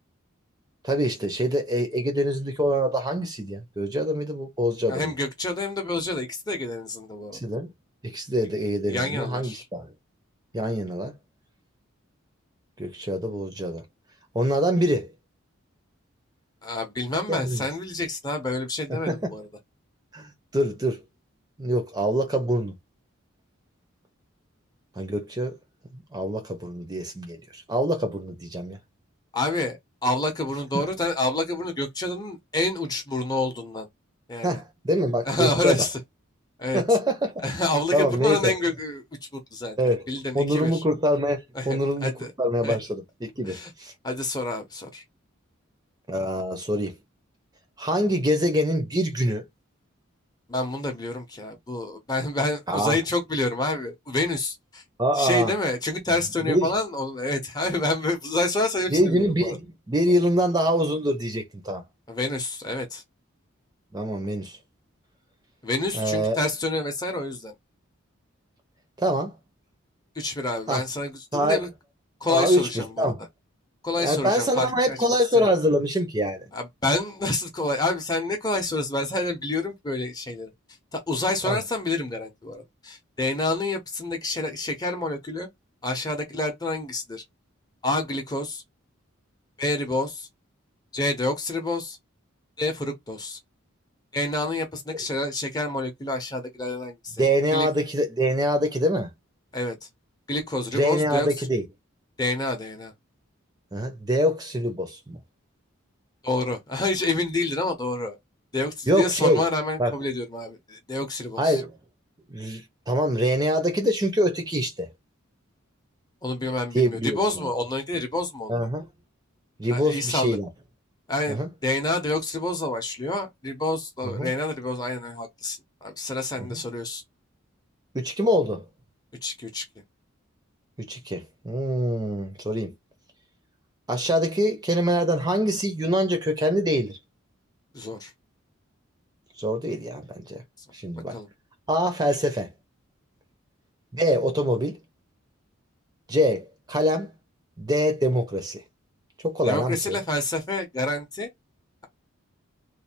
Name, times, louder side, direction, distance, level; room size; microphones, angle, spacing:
voice 1, 0.8-5.1 7.3-7.7 8.0-9.9 10.5-11.1 12.8-13.8 14.3-15.1 17.3-17.6 18.9-19.3 20.1-20.3 20.5-21.0 21.6-22.7 25.0-25.6 25.9-28.8 30.7-30.8 34.4-35.8 36.7-37.4 37.9-38.5 39.8-40.0 40.3-42.1 42.4-43.9 46.1-46.9 47.8-49.4 52.7-53.0 55.0-55.5 56.5-56.7 58.9-61.8 63.9-64.5 65.9-66.4 69.0-69.3 70.7-70.8 71.3-71.6 72.3-73.3 74.0-76.5 81.5-81.6 97.2-99.1 100.7-101.6 103.7-105.2 108.9-109.4 109.8-109.9 111.4-111.7 112.3-114.9 116.7-117.5 118.5-118.9 119.6-120.5 121.3-121.5 124.0-124.3 126.4-126.6 127.9-128.6 130.9-132.7 133.9-137.0 139.4-140.4 140.7-141.1 141.7-142.5 143.9-144.8 146.1-147.1 147.6-148.6 149.2-150.0, equal, 20° right, 0.7 m, -24 dB
voice 2, 4.9-7.4 8.9-9.6 16.6-19.5 29.3-33.9 34.3-34.6 35.3-36.0 36.6-36.8 37.4-39.0 39.3-40.8 41.5-42.3 42.6-42.8 43.4-43.7 44.0-45.0 50.5-54.8 55.1-59.6 62.1-63.0 65.6-67.5 70.2-71.7 72.2-73.1 73.8-75.0 75.3-75.5 76.5-80.5 80.9-85.5 85.8-87.2 87.8-88.6 89.6-90.3 90.9-92.0 92.6-93.4 94.1-97.2 97.5-97.7 99.5-99.8 100.3-101.3 102.2-102.9 106.2-108.2 108.5-111.6 116.2-118.5 119.7-120.4 121.1-127.0 129.2-129.6 137.7-138.1 141.1-141.3 149.4-151.3, left 2 dB, 20° left, 0.8 m, -28 dB
3.2 x 2.2 x 4.3 m
head